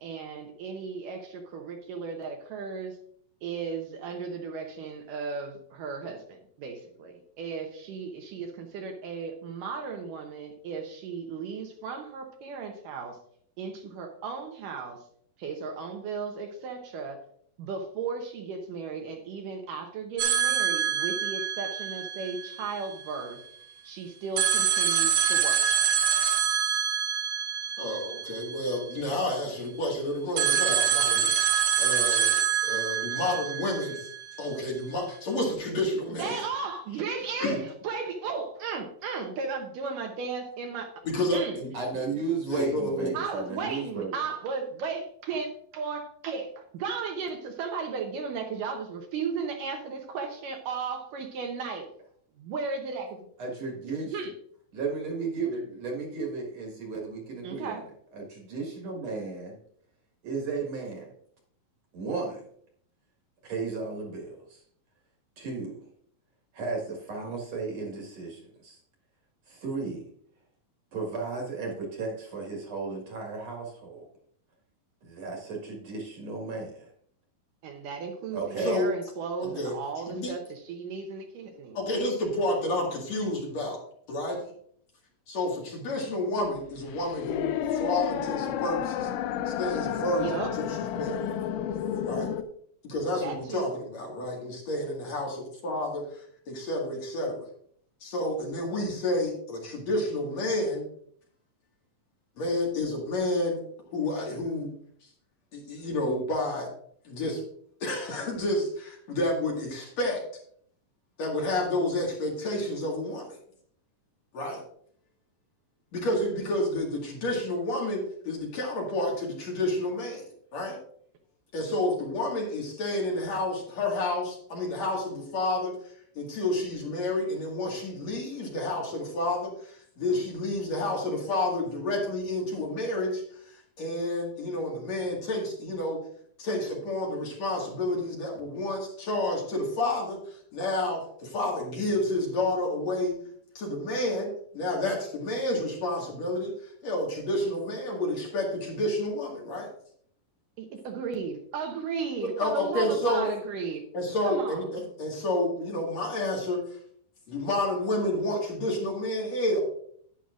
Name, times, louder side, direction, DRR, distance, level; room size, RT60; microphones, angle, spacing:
voice 1, 0.0-3.0 3.4-13.2 13.6-15.0 15.4-17.2 17.6-23.4 23.8-25.6 36.2-40.9 41.3-41.6 43.1-51.9 52.4-53.2 54.1-54.3 57.4-57.8 77.6-81.8 90.2-90.5 93.2-93.7 150.6-153.8 154.2-154.7, right 5 dB, 70° right, 3 dB, 2.4 m, -35 dB
sound 1, 20.2-23.1 24.4-29.3 30.4-34.5, right 8 dB, 90° right, 3.2 m, -26 dB
voice 2, 27.8-32.3 32.6-34.1 34.4-36.4 37.4-37.6 41.0-41.7 42.5-43.1 78.6-78.9 79.4-79.7 80.1-80.3 81.7-83.8 84.1-84.4 85.3-89.1 89.5-91.2 92.1-92.3 92.8-97.4 98.0-100.8 102.4-103.6 103.9-104.7 105.5-106.7 107.0-107.4 107.8-110.2 111.2-113.4 114.3-114.6 115.9-120.2 120.5-120.8 121.5-125.7 126.2-133.2 133.8-136.0 136.4-143.2 143.5-149.7 152.2-153.3 153.9-156.6 157.3-159.6, left 1 dB, 50° left, -1 dB, 2.9 m, -30 dB
voice 3, 41.7-44.1 53.4-54.2 54.7-57.8 58.1-59.6 60.2-61.1 61.9-62.5 63.4-64.6 65.4-65.8 66.5-68.8 69.5-70.1 70.9-74.1 75.0-76.9 78.3-78.8, right 4 dB, 50° right, -1 dB, 2.6 m, -34 dB
sound 2, 86.4-92.4, left 9 dB, 80° left, 1.9 m, -31 dB
11.5 x 9.9 x 2.5 m, 0.62 s
omnidirectional pair, 4.2 m